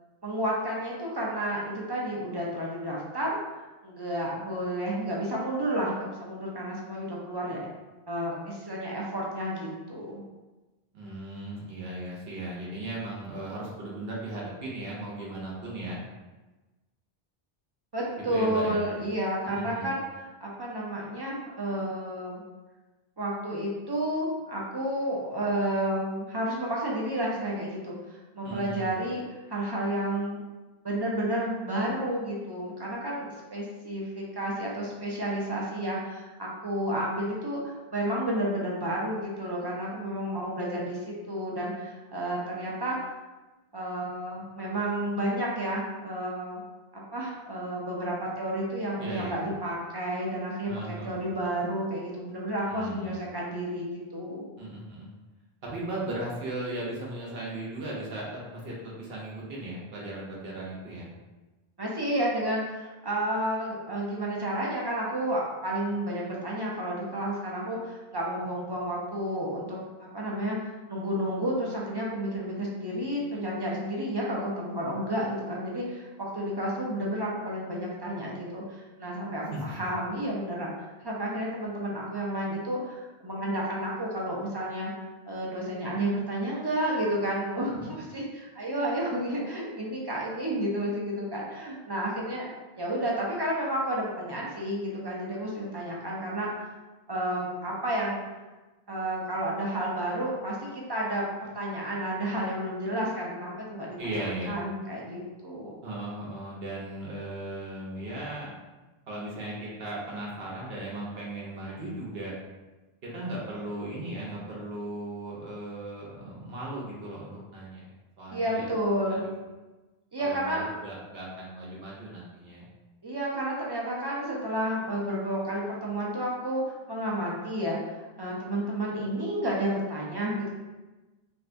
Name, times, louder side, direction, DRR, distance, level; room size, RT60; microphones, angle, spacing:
voice 1, 0.2-3.4 3.8-7.7 8.1-10.2 17.9-20.0 20.4-22.4 23.2-28.0 28.3-30.4 30.8-43.0 43.7-46.6 46.9-54.5 61.8-80.7 81.0-84.9 85.3-92.5 92.8-96.7 97.1-98.2 98.9-105.8 118.3-119.3 120.1-120.6 123.0-126.6 126.9-130.5, right 1 dB, 35° right, -4 dB, 0.4 m, -31 dB
voice 2, 10.9-16.0 18.2-18.8 19.4-19.9 28.4-28.8 49.0-49.4 50.7-51.1 52.7-53.2 54.6-55.1 55.6-61.1 79.5-79.6 104.0-104.5 105.8-108.5 109.1-112.3 113.0-117.8 118.2-118.7 119.1-119.2 120.2-122.7, right 1 dB, 75° right, -4 dB, 0.9 m, -37 dB
3.2 x 2.6 x 2.5 m, 1.1 s
omnidirectional pair, 1.0 m